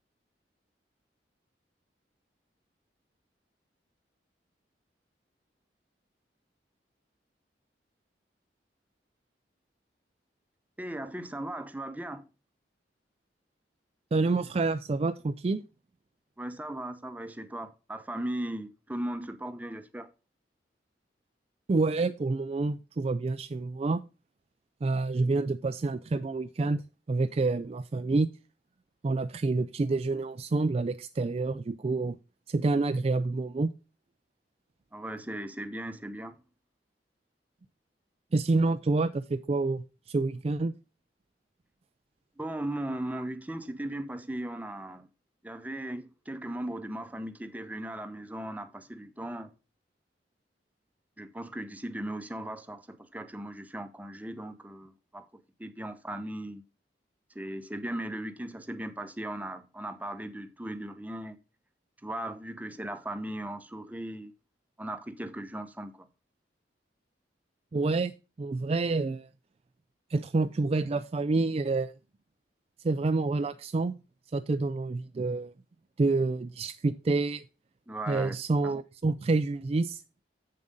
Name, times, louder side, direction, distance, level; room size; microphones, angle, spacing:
voice 1, 10.8-12.3 16.4-20.1 34.9-36.4 42.4-45.1 45.4-49.5 51.2-56.6 57.3-61.4 62.0-64.3 64.8-66.1 77.9-78.4 78.6-78.7, right 1 dB, 10° right, 0.8 m, -37 dB
voice 2, 14.1-15.6 21.7-24.0 24.8-26.8 27.1-28.3 29.0-32.2 32.5-33.7 38.3-40.7 67.7-68.1 68.4-69.3 70.1-71.9 72.8-74.0 74.3-75.5 76.0-77.5 78.1-80.0, right 3 dB, 35° right, 0.4 m, -28 dB
7.7 x 7.1 x 3.9 m
head